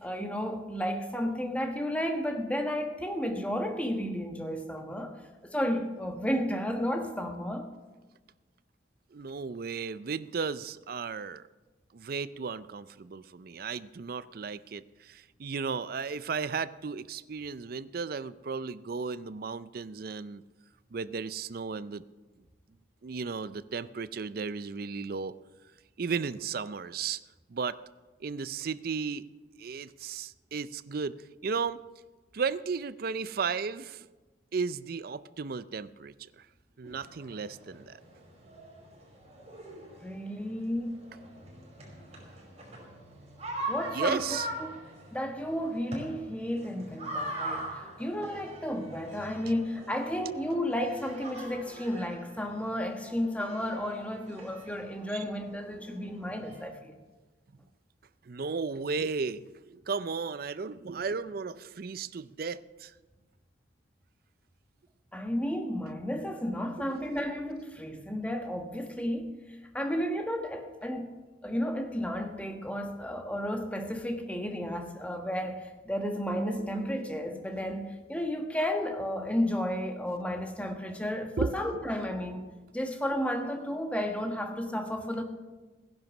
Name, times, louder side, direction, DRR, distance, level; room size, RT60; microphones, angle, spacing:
voice 1, 0.0-7.7 36.8-37.0 40.0-41.0 43.7-44.8 45.1-57.0 65.1-69.4 69.7-71.1 71.4-82.5 82.7-85.2, equal, 5° left, 4 dB, 1.2 m, -33 dB
voice 2, 9.1-11.4 11.9-20.4 20.9-22.0 23.0-25.3 26.0-27.2 27.5-27.8 28.2-29.3 29.6-31.2 31.4-31.8 32.3-34.1 34.5-36.1 36.8-38.0 43.9-44.5 58.3-62.9 76.6-76.7 81.4-81.8, right 5 dB, 50° right, 16 dB, 0.4 m, -34 dB
sound 1, 36.9-56.6, right 1 dB, 35° right, 5.1 m, -42 dB
16.5 x 10.5 x 6.0 m, 1.2 s
head